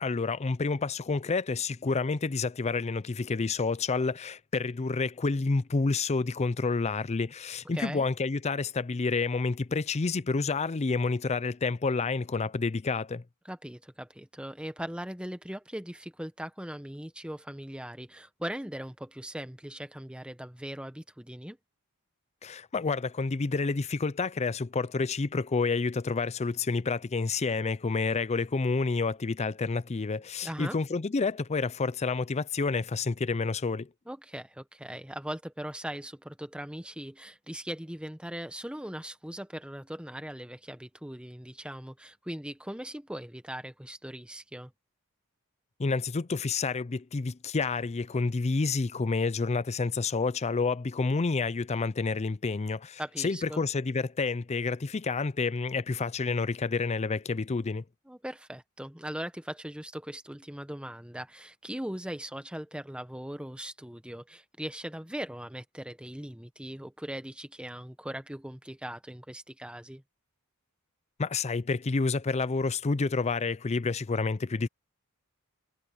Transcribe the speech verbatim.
Allora, un primo passo concreto è sicuramente disattivare le notifiche dei social per ridurre quell'impulso di controllarli. In più può Okay. anche aiutare a stabilire momenti precisi per usarli e monitorare il tempo online con app dedicate. Capito, capito. E parlare delle proprie difficoltà con amici o familiari può rendere un po' più semplice cambiare davvero abitudini? Ma guarda, condividere le difficoltà crea supporto reciproco e aiuta a trovare soluzioni pratiche insieme, come regole comuni o attività alternative. Il Ah, confronto diretto poi rafforza la motivazione e fa sentire meno soli. ok, ok. A volte però, sai, il supporto tra amici rischia di diventare solo una scusa per tornare alle vecchie abitudini, diciamo. Quindi come si può evitare questo rischio? Innanzitutto fissare obiettivi chiari e condivisi come giornate senza social o hobby comuni aiuta a mantenere l'impegno. Se il Capisco. percorso è divertente e gratificante, mm, è più facile non ricadere nelle vecchie abitudini. Oh, perfetto. Allora ti faccio giusto quest'ultima domanda. Chi usa i social per lavoro o studio riesce davvero a mettere dei limiti oppure dici che è ancora più complicato in questi casi? Ma sai, per chi li usa per lavoro o studio trovare equilibrio è sicuramente più difficile.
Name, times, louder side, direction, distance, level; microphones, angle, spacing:
voice 1, 0.0-13.2 22.4-33.9 45.8-57.8 71.2-74.7, left 4 dB, 30° left, 0.5 m, -29 dB
voice 2, 7.7-8.1 13.4-21.6 30.4-30.8 34.1-44.7 53.0-53.6 58.1-70.0, right 1 dB, 5° right, 1.3 m, -40 dB
head